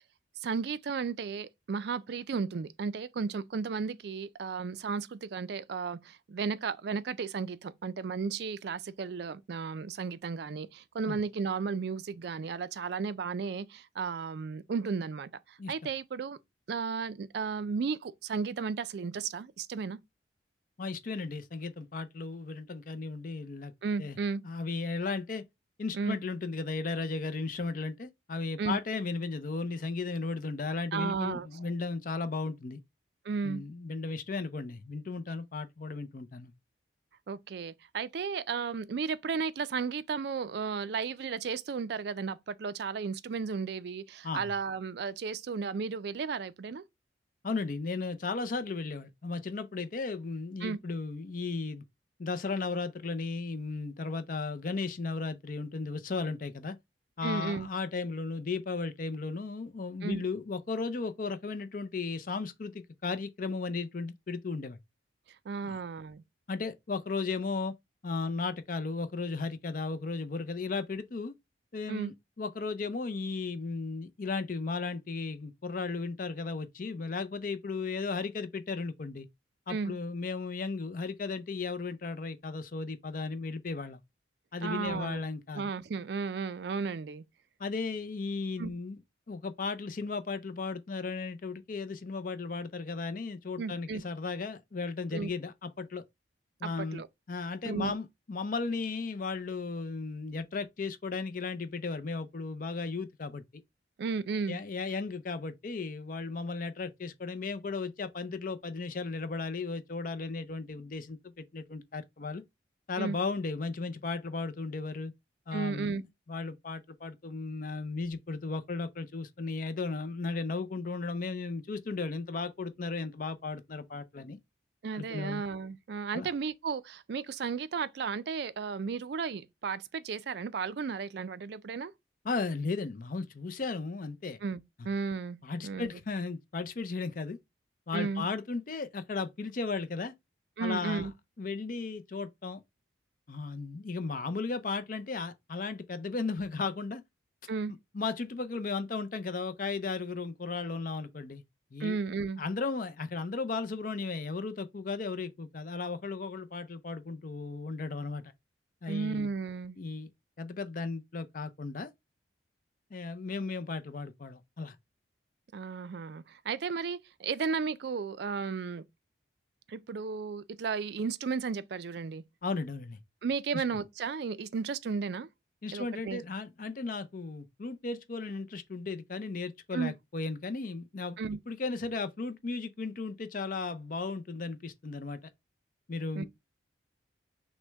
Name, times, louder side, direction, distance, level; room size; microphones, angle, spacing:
voice 1, 0.4-16.4 16.7-20.0 23.8-24.4 25.9-26.2 28.6-28.8 30.9-31.5 33.3-33.6 37.3-46.8 50.6-50.8 57.2-57.7 60.0-60.2 65.5-66.2 71.9-72.1 79.7-80.0 84.6-85.3 85.5-87.2 88.6-88.7 93.6-94.0 95.1-95.3 96.6-97.1 97.6-97.9 104.0-104.6 113.0-113.2 115.5-116.0 124.8-131.9 134.4-135.4 135.6-135.9 137.9-138.3 140.6-141.1 147.5-147.7 151.8-152.4 158.9-159.8 165.5-168.8 169.7-172.2 173.2-175.3 175.7-176.2 179.7-179.9 181.2-181.4 186.2-186.3, right 5 dB, 55° right, 0.3 m, -34 dB
voice 2, 20.8-23.7 24.0-24.2 24.4-25.4 25.8-32.8 33.4-36.5 44.2-44.5 47.4-51.8 52.2-56.8 57.2-64.8 65.6-65.8 66.5-67.7 68.0-71.3 71.7-79.3 79.7-84.0 84.5-85.7 87.6-89.0 89.3-96.0 96.6-97.0 97.3-103.4 104.5-112.4 112.9-115.1 115.5-124.4 124.9-125.4 126.1-126.3 132.2-134.4 135.4-137.4 137.9-140.1 140.6-141.1 141.4-142.6 143.3-147.0 147.9-151.4 151.7-152.0 152.4-158.2 158.8-159.3 159.8-160.1 160.4-161.9 162.9-164.8 172.4-173.0 173.5-173.6 175.6-181.2 181.5-185.2 185.9-186.2, left 4 dB, 45° left, 0.5 m, -35 dB
6.1 x 2.2 x 3.3 m
head